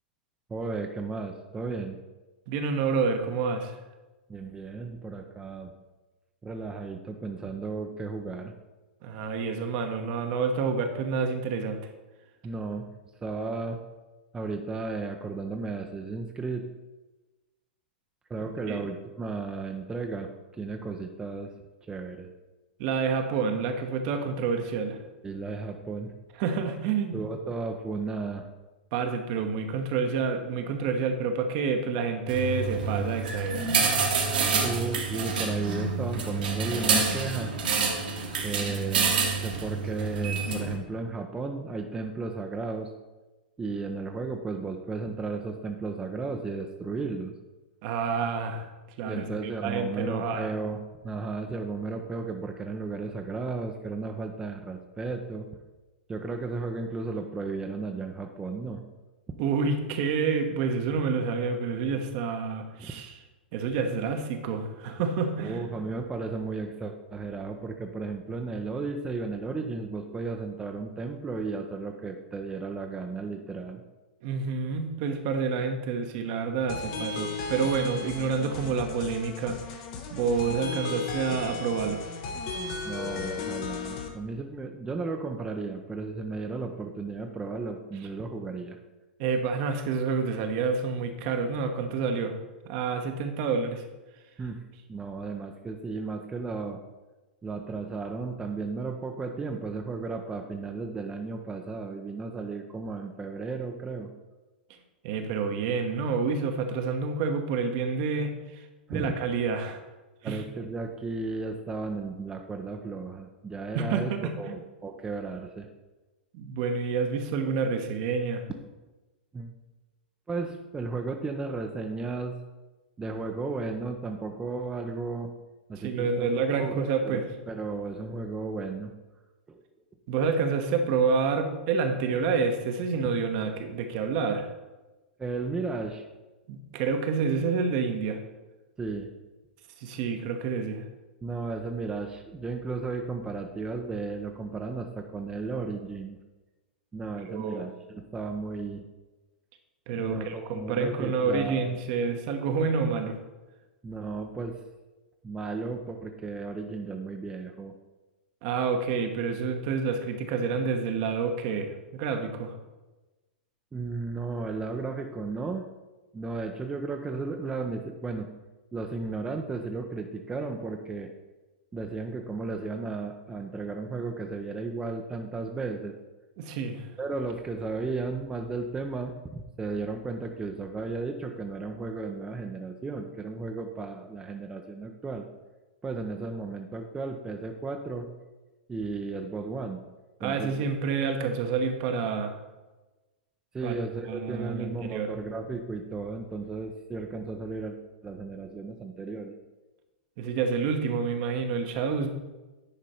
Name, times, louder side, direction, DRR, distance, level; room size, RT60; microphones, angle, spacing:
voice 1, 0.5-2.0 4.3-5.7 6.4-8.5 12.4-12.9 13.2-13.8 14.3-16.7 18.3-21.5 21.8-22.3 25.2-26.1 27.1-28.5 34.6-37.5 38.4-42.9 43.6-47.3 49.1-55.5 56.1-58.8 59.3-59.4 62.8-62.9 65.4-73.8 82.8-88.8 94.4-94.6 94.9-96.8 97.4-104.1 108.9-109.1 110.2-115.7 119.3-119.5 120.3-122.4 123.0-125.3 125.7-126.8 127.0-128.9 129.5-129.6 135.2-136.1 138.8-139.1 141.2-146.2 146.9-148.8 149.9-151.7 153.8-154.6 155.2-157.7 163.7-165.7 166.1-168.3 168.7-171.1 171.7-176.0 177.0-185.3 185.8-188.1 188.7-189.8 190.2-190.5 193.5-197.8 198.0-199.4, right 4 dB, 15° right, 3 dB, 0.7 m, -34 dB
voice 2, 2.5-3.7 9.0-11.9 18.7-18.8 22.8-25.0 26.4-27.2 28.9-34.0 47.8-48.7 49.0-50.5 59.4-63.1 63.5-65.6 74.2-79.6 80.1-82.0 89.2-92.4 92.6-93.8 105.0-108.6 108.9-109.8 110.2-110.4 113.7-114.6 116.3-118.5 125.8-127.3 130.1-134.5 136.5-138.2 139.8-140.8 147.3-147.7 149.9-153.2 158.4-162.5 176.4-176.9 190.2-192.4 193.6-193.8 194.1-195.1 200.2-202.1, right 5 dB, 45° right, 5 dB, 1.1 m, -28 dB
sound 1, 32.3-40.8, right 5 dB, 65° right, 1.6 m, -27 dB
sound 2, 76.7-84.1, left 4 dB, 50° left, 1.1 m, -35 dB
10.0 x 5.1 x 4.3 m, 1.1 s
figure-of-eight pair, 100°, 5 cm